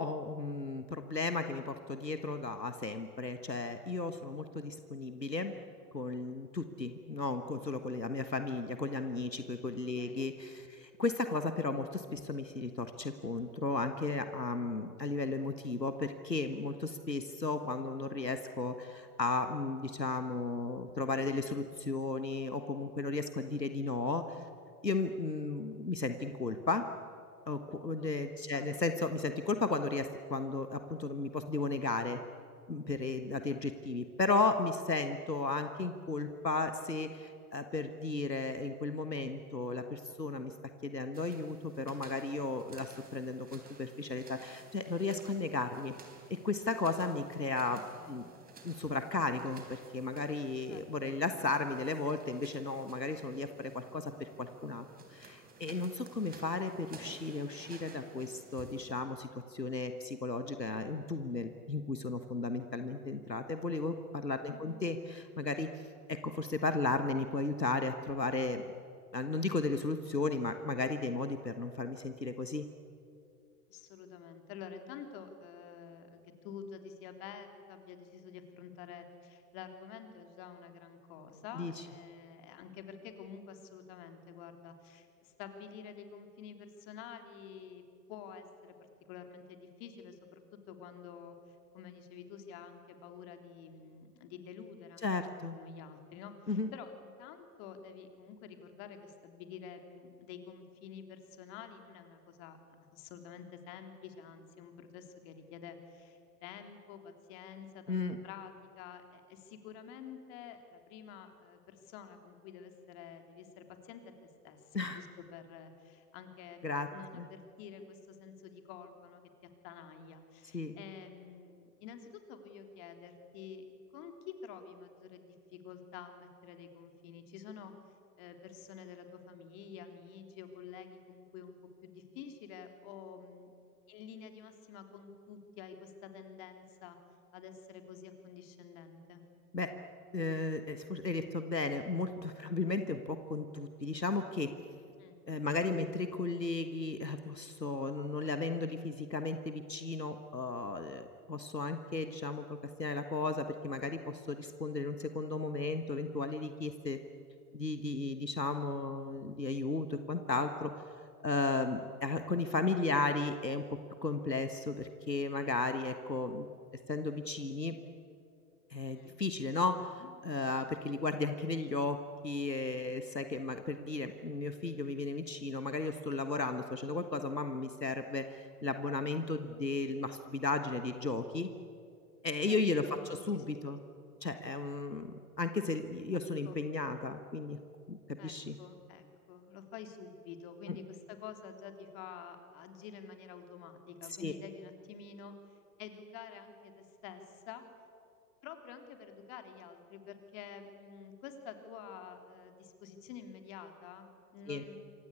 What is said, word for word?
Ho un problema che mi porto dietro da sempre, cioè io sono molto disponibile con tutti, non con- solo con la mia famiglia, con gli amici, coi colleghi. Questa cosa però molto spesso mi si ritorce contro anche a, a livello emotivo perché molto spesso quando non riesco a, mm, diciamo, trovare delle soluzioni o comunque non riesco a dire di no, io mm, mi sento in colpa o cu de cioè nel senso mi sento in colpa quando ries quando appunto non mi pos devo negare, mhmm, per ehm, dati oggettivi, però mi sento anche in colpa se, ehm, per dire in quel momento la persona mi sta chiedendo aiuto, però magari io la sto prendendo con superficialità, cioè non riesco a negarmi e questa cosa mi crea, mhmm, un sovraccarico, perché magari vorrei rilassarmi delle volte, invece no, magari sono lì a fare qualcosa per qualcun altro. E non so come fare per riuscire a uscire da questo, diciamo, situazione psicologica, un tunnel in cui sono fondamentalmente entrata e volevo parlarne con te. Magari, ecco, forse parlarne mi può aiutare a trovare, a- non dico delle soluzioni, ma magari dei modi per non farmi sentire così. Assolutamente. Allora intanto, ehm, che tu già ti sia aperta, abbia deciso di affrontare l'argomento è già una gran cosa, Dici? ehm, anche perché comunque assolutamente guarda, stabilire dei confini personali può essere particolarmente difficile, soprattutto quando, come dicevi tu, si ha anche paura di mhmm, di deludere anche un Certo. pochino gli altri, no, Mhm. però intanto devi comunque ricordare che stabilire, mhmm, dei confini personali non è una cosa assolutamente semplice, anzi è un processo che richiede tempo, pazienza, tanta Mm. pratica e e sicuramente la prima, ehm, persona con cui deve essere devi essere paziente è te stessa, giusto per eh, anche non Grazie. avvertire questo senso di colpa, no, che ti attanaglia. Sì. Ehm, innanzitutto voglio chiederti: con chi trovi maggiore difficoltà a mettere dei confini? Ci sono, ehm, persone della tua famiglia, amici o colleghi con cui è un po' più difficile o, mhmm, in linea di massima con tutti hai questa tendenza ad essere così accondiscendente? Beh, ehm, e s forse hai detto bene, molto probabilmente un po' con tutti. Diciamo che, Mh, ehm, magari mentre i colleghi, eh, posso non non le avendoli fisicamente vicino, uhm, posso anche, diciamo, procrastinare la cosa perché magari posso rispondere in un secondo momento, eventuali richieste di di diciamo, di aiuto e quant'altro. Uhm, a con i familiari è un po' più complesso perché magari, ecco, essendo vicini è mh, difficile, no, uhm, perché li guardi anche negli occhi e sai che ma per dire, mio figlio mi viene vicino, magari io sto lavorando, sto facendo qualcosa: "Mamma mi serve l'abbonamento del" una stupidaggine, dei giochi, e io glielo certo, faccio capisco. subito. Cioè è un anche se io sono Ecco. impegnata, quindi Ecco, capisci? ecco, lo fai subito, quindi Mh. questa cosa già ti fa agire in maniera automatica, quindi devi un Sì, attimino educare anche te stessa, proprio anche per educare gli altri, perché, mhmm, questa tua, ehm, disposizione immediata non sì.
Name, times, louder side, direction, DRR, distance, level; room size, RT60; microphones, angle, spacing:
voice 1, 0.0-5.5 5.9-24.4 24.8-26.9 27.5-32.2 32.7-40.5 40.8-45.9 46.3-47.8 48.1-48.2 48.6-54.9 55.1-68.6 69.1-72.7 81.5-81.7 95.0-95.6 96.5-96.7 107.9-108.2 114.7-115.0 116.6-116.9 117.1-117.3 120.5-120.8 139.5-139.7 140.1-144.5 145.3-157.0 157.5-160.7 161.2-166.5 166.9-167.7 168.7-181.5 182.2-183.8 184.2-187.6 187.9-188.6 190.7-190.8 194.2-194.3 204.5-204.6, left 3 dB, 90° left, 9 dB, 1.5 m, -35 dB
sound 1, 41.1-59.0, right 4 dB, 20° right, 3.9 m, -55 dB
voice 2, 47.6-48.2 50.7-51.1 64.5-64.9 73.7-76.2 76.4-87.8 88.1-88.7 89.1-91.3 91.7-114.0 114.4-119.2 119.6-123.6 123.9-127.7 128.2-131.5 131.8-133.5 133.9-137.0 137.3-139.2 145.0-145.2 168.9-169.2 169.5-169.6 170.0-170.1 182.4-183.0 183.3-183.8 186.1-186.6 188.2-197.6 198.4-204.8, left 7 dB, 40° left, 6 dB, 3.4 m, -49 dB
27.5 x 25.0 x 8.4 m, 2.5 s
figure-of-eight pair, 100°, 48 cm